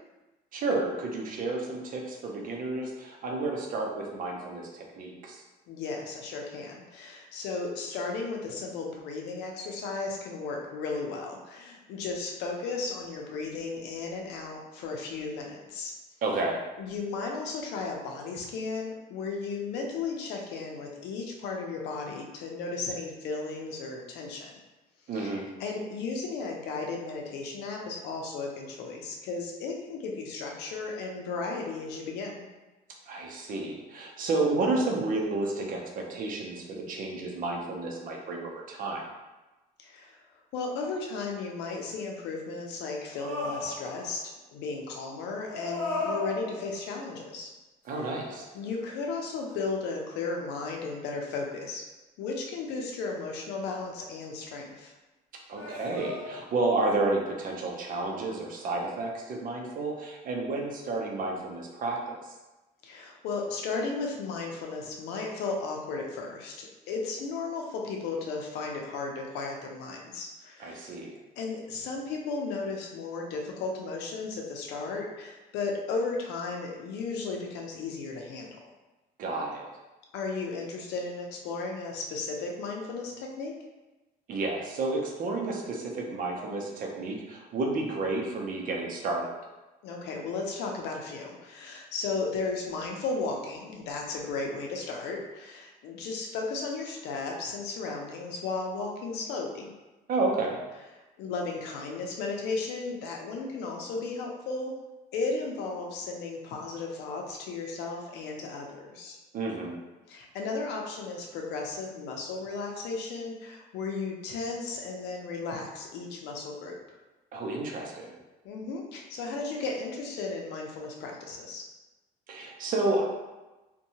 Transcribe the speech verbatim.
Sure, could you share some tips for beginners on where to start with mindfulness techniques? Yes, I sure can. So, starting with a simple breathing exercise can work really well. Just focus on your breathing in and out for a few minutes. Okay. You might also try a body scan where you mentally check in with each part of your body to notice any feelings or tension. Mm-hmm. And using a guided meditation app is also a good choice because it can give you structure and variety as you begin. I see. So, what are some realistic expectations for the changes mindfulness might bring over time? Well, over time, you might see improvements like feeling less stressed, being calmer, and more ready to face challenges. Oh, nice. You could also build a clearer mind and better focus, which can boost your emotional balance and strength. Okay. Well, are there any potential challenges or side effects to mindful? And when starting mindfulness practice? Well, starting with mindfulness might feel awkward at first. It's normal for people to find it hard to quiet their minds. I see. And some people notice more difficult emotions at the start, but over time, it usually becomes easier to handle. Got it. Are you interested in exploring a specific mindfulness technique? Yes. So, exploring a specific mindfulness technique would be great for me getting started. Okay, well, let's talk about a few. So, there's mindful walking. That's a great way to start. Just focus on your steps and surroundings while walking slowly. Oh, okay. Loving kindness meditation, that one can also be helpful. It involves sending positive thoughts to yourself and to others. Mm-hmm. Another option is progressive muscle relaxation, where you tense and then relax each muscle group. Oh, interesting. hmm So, how did you get interested in mindfulness practices? So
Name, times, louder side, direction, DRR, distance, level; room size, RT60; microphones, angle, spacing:
voice 1, 0.5-5.4 16.2-16.6 25.1-25.5 33.1-39.0 47.9-48.5 55.5-62.2 70.6-71.2 79.2-79.7 84.3-89.3 100.1-100.6 109.3-109.8 117.3-118.1 122.3-123.0, right 2 dB, 55° right, 0 dB, 0.6 m, -31 dB
voice 2, 5.7-15.9 16.8-24.5 25.1-32.5 39.8-40.2 40.5-47.5 48.5-51.8 52.2-54.9 62.8-71.0 71.4-78.6 80.1-83.5 89.8-99.7 101.2-104.8 105.1-109.2 110.1-116.7 118.4-121.6, left 4 dB, 85° left, 1 dB, 0.5 m, -35 dB
sound 1, 43.1-44.2 45.4-47.0 47.9-48.9 49.5-49.7 55.5-56.7, left 3 dB, 15° left, 1.1 m, -36 dB
2.6 x 2.2 x 2.7 m, 1.1 s
cardioid pair, 110°, 17 cm